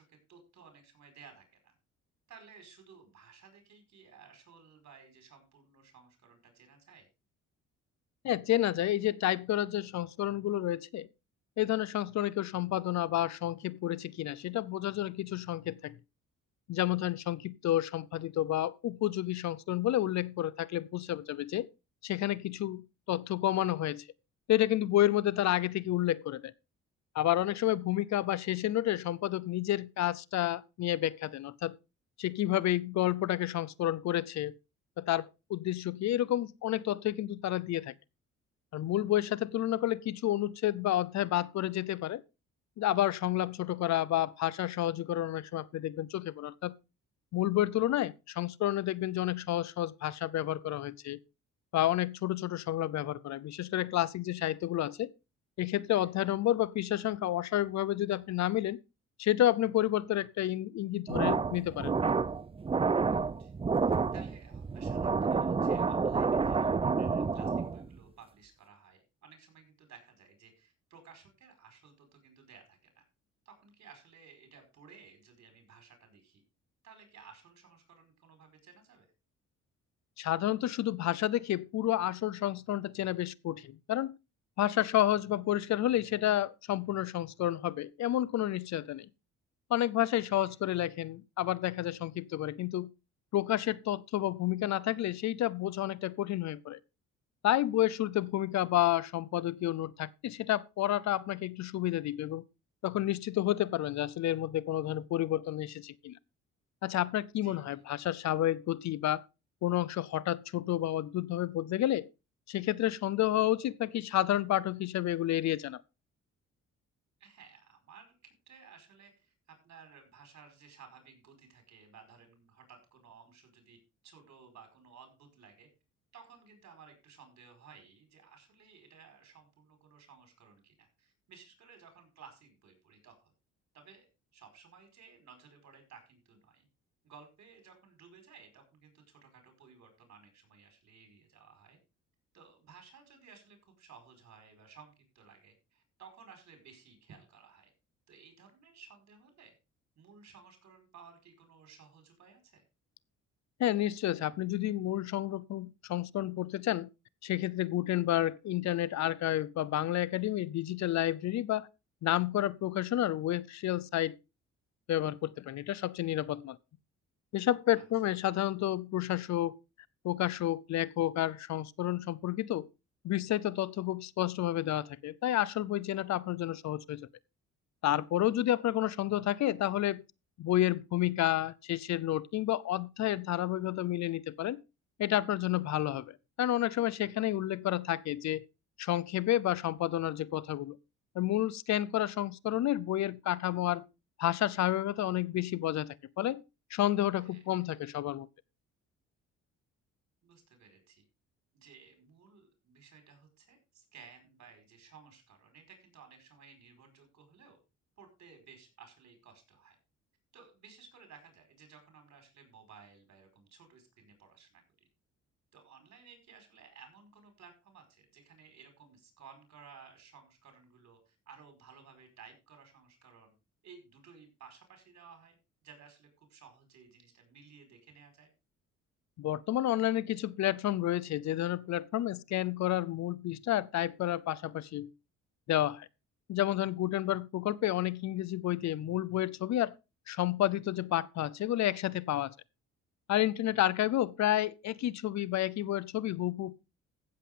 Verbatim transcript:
সম্পর্কে তথ্য অনেক সময় দেয়া থাকে না। তাহলে শুধু ভাষা দেখেই কি আসল বা এই যে সম্পূর্ণ সংস্করণটা চেনা যায়? হ্যাঁ, চেনা যায়। এই যে টাইপ করার যে সংস্করণগুলো রয়েছে, এই ধরনের সংস্করণে কেউ সম্পাদনা বা সংক্ষেপ করেছে কিনা সেটা বোঝার জন্য কিছু সংকেত থাকে। যেমন ধরেন সংক্ষিপ্ত, সম্পাদিত বা উপযোগী সংস্করণ বলে উল্লেখ করে থাকলে বোঝা যাবে যে সেখানে কিছু তথ্য কমানো হয়েছে। তো এটা কিন্তু বইয়ের মধ্যে তারা আগে থেকে উল্লেখ করে দেয়। আবার অনেক সময় ভূমিকা বা শেষের নোটে সম্পাদক নিজের কাজটা নিয়ে ব্যাখ্যা দেন। অর্থাৎ সে কিভাবে এই গল্পটাকে সংস্করণ করেছে বা তার উদ্দেশ্য কি এরকম অনেক তথ্যই কিন্তু তারা দিয়ে থাকে। আর মূল বইয়ের সাথে তুলনা করলে কিছু অনুচ্ছেদ বা অধ্যায় বাদ পড়ে যেতে পারে। আবার সংলাপ ছোট করা বা ভাষা সহজীকরণ অনেক সময় আপনি দেখবেন চোখে পড়ে। অর্থাৎ মূল বইয়ের তুলনায় সংস্করণে দেখবেন যে অনেক সহজ, সহজ ভাষা ব্যবহার করা হয়েছে বা অনেক ছোট, ছোট সংলাপ ব্যবহার করা হয়। বিশেষ করে ক্লাসিক যে সাহিত্যগুলো আছে, এক্ষেত্রে অধ্যায় নম্বর বা পৃষ্ঠা সংখ্যা অস্বাভাবিকভাবে যদি আপনি না মিলেন, সেটাও আপনি পরিবর্তনের একটা ইন ইঙ্গিত ধরে নিতে পারেন। রাইট। তাহলে আমরা সাধারণত যে অনলাইনে যে ধরনের ক্লাসিক বইগুলো পাবলিশ করা হয়, অনেক সময় কিন্তু দেখা যায় যে প্রকাশকের আসল তথ্য কিন্তু দেয়া থাকে না। তখন কি আসলে এটা পড়ে যদি আমি ভাষাটা দেখি, তাহলে কি আসল সংস্করণ কোনোভাবে চেনা যাবে? সাধারণত শুধু ভাষা দেখে পুরো আসল সংস্করণটা চেনা বেশ কঠিন। কারণ ভাষা সহজ বা পরিষ্কার হলেই সেটা সম্পূর্ণ সংস্করণ হবে, এমন কোনো নিশ্চয়তা নেই। অনেক ভাষাই সহজ করে লেখেন, আবার দেখা যায় সংক্ষিপ্ত করে। কিন্তু প্রকাশের তথ্য বা ভূমিকা না থাকলে সেইটা বোঝা অনেকটা কঠিন হয়ে পড়ে। তাই বইয়ের শুরুতে ভূমিকা বা সম্পাদকীয় নোট থাকলে সেটা পড়াটা আপনাকে একটু সুবিধা দিবে এবং তখন নিশ্চিত হতে পারবেন যে আসলে এর মধ্যে কোনো ধরনের পরিবর্তন এসেছে কিনা। আচ্ছা, আপনার কি জি। মনে হয় ভাষার স্বাভাবিক গতি বা কোনো অংশ হঠাৎ ছোট বা অদ্ভুতভাবে বদলে গেলে সেক্ষেত্রে সন্দেহ হওয়া উচিত নাকি সাধারণ পাঠক হিসেবে এগুলো এড়িয়ে যান আপনি? হ্যাঁ, আমার ক্ষেত্রে আসলে আপনার ভাষার যে স্বাভাবিক গতি থাকে বা ধরেন হঠাৎ কোনো অংশ যদি ছোট বা কোনো অদ্ভুত লাগে, তখন কিন্তু আমার একটু সন্দেহ হয় যে আসলেই এটা সম্পূর্ণ কোনো সংস্করণ কিনা। বিশেষ করে যখন ক্লাসিক বই পড়ি তখন। তবে সবসময় যে নজরে পড়ে তা কিন্তু নয়। গল্পে যখন ডুবে যায় তখন কিন্তু ছোটখাটো পরিবর্তন অনেক সময় আসলে এড়িয়ে যাওয়া হয়। তো ভাষা যদি আসলে খুব সহজ হয় বা সংক্ষিপ্ত লাগে তখন আসলে বেশি খেয়াল করা হয়। তো এই ধরনের সন্দেহ হলে মূল সংস্করণ পাওয়ার কি কোনো সহজ উপায় আছে? হ্যাঁ, নিশ্চয়ই আছে। আপনি যদি মূল সংরক্ষণ সংস্করণ পড়তে চান, সেক্ষেত্রে গুটেনবার্গ, ইন্টারনেট আর্কাইভ বা বাংলা একাডেমির ডিজিটাল লাইব্রেরি বা নামকরা প্রকাশনার ওয়েবশিয়াল সাইট ব্যবহার করতে পারেন। এটা সবচেয়ে নিরাপদ মাধ্যম। এসব আচ্ছা। প্ল্যাটফর্মে সাধারণত প্রশাসক, প্রকাশক, লেখক আর সংস্করণ সম্পর্কিত বিস্তারিত তথ্য খুব স্পষ্টভাবে দেওয়া থাকে। তাই আসল বই চেনাটা আপনার জন্য সহজ হয়ে যাবে। তারপরেও যদি আপনার কোনো সন্দেহ থাকে তাহলে বইয়ের ভূমিকা, শেষের নোট কিংবা অধ্যায়ের ধারাবাহিকতা মিলে নিতে পারেন। এটা আপনার জন্য ভালো হবে। কারণ অনেক সময় সেখানেই উল্লেখ করা থাকে যে সংক্ষেপে বা সম্পাদনার যে কথাগুলো। আর মূল স্ক্যান করা সংস্করণের বইয়ের কাঠামো আর ভাষার স্বাভাবিকতা অনেক বেশি বজায় থাকে। ফলে সন্দেহটা খুব হ্যাঁ, কম থাকে সবার মধ্যে। বুঝতে পেরেছি যে মূল বিষয়টা হচ্ছে স্ক্যান বা এই যে সংস্করণ এটা কিন্তু অনেক সময় নির্ভরযোগ্য হলেও পড়তে বেশ আসলেই কষ্ট হয়। তো বিশেষ করে দেখা যায় যে যখন আমরা আসলে মোবাইল বা এরকম ছোট স্ক্রিনে পড়াশোনা করি, তো অনলাইনে কি আসলে এমন কোনো প্ল্যাটফর্ম আছে যেখানে এরকম স্কন করা সংস্করণগুলো আরো ভালোভাবে টাইপ করা সংস্করণ এই দুটোই পাশাপাশি দেওয়া হয়, যাতে আসলে খুব সহজে এই জিনিসটা মিলিয়ে দেখে নেওয়া যায়? বর্তমানে অনলাইনে কিছু প্ল্যাটফর্ম রয়েছে যে ধরনের প্ল্যাটফর্মে স্ক্যান করার মূল পৃষ্ঠা আর টাইপ করার পাশাপাশি দেওয়া হয়। যেমন ধরেন গুটেনবার্গ প্রকল্পে অনেক ইংরেজি বইতে মূল বইয়ের ছবি আর সম্পাদিত যে পাঠ্য আছে এগুলো একসাথে পাওয়া যায়। আর ইন্টারনেট আর্কাইভেও প্রায় একই ছবি বা একই বইয়ের ছবি হুবহু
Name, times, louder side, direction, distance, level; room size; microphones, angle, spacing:
voice 1, 0.0-1.7 2.3-7.1 55.9-56.1 62.8-63.5 63.8-73.0 73.4-76.4 76.8-79.1 90.3-90.5 107.4-107.8 117.2-123.8 124.0-125.7 126.1-133.3 133.7-134.1 134.3-136.6 137.0-141.8 142.3-147.7 148.1-149.5 150.0-152.6 167.8-167.9 197.2-197.4 197.7-197.8 200.2-201.0 201.5-207.6 208.0-209.8 210.3-214.6 215.5-223.3 223.6-225.4 225.6-228.3, right 6 dB, 65° right, 5.0 m, -56 dB
voice 2, 8.2-11.1 11.6-16.0 16.7-21.7 22.0-24.1 24.5-26.5 27.1-31.8 32.2-34.5 35.0-37.9 38.7-42.2 42.8-46.7 47.3-51.2 51.7-55.1 55.6-58.8 59.2-61.9 80.2-84.2 84.6-89.1 89.7-92.9 93.3-96.8 97.4-102.4 102.8-106.2 106.8-109.2 109.6-112.1 112.5-115.8 153.6-156.9 157.2-161.7 162.0-164.2 164.9-166.6 167.3-169.5 170.0-172.7 173.0-177.1 177.8-180.0 180.4-184.6 185.0-188.4 188.8-190.8 191.2-193.8 194.2-196.4 196.7-198.3 229.2-234.9 235.5-235.9 236.3-239.7 240.1-242.3 243.1-246.5, left 13 dB, 65° left, 0.6 m, -30 dB
sound 1, 61.1-67.9, right 5 dB, 20° right, 0.5 m, -29 dB
15.0 x 7.5 x 3.7 m
cardioid pair, 90°, 30 cm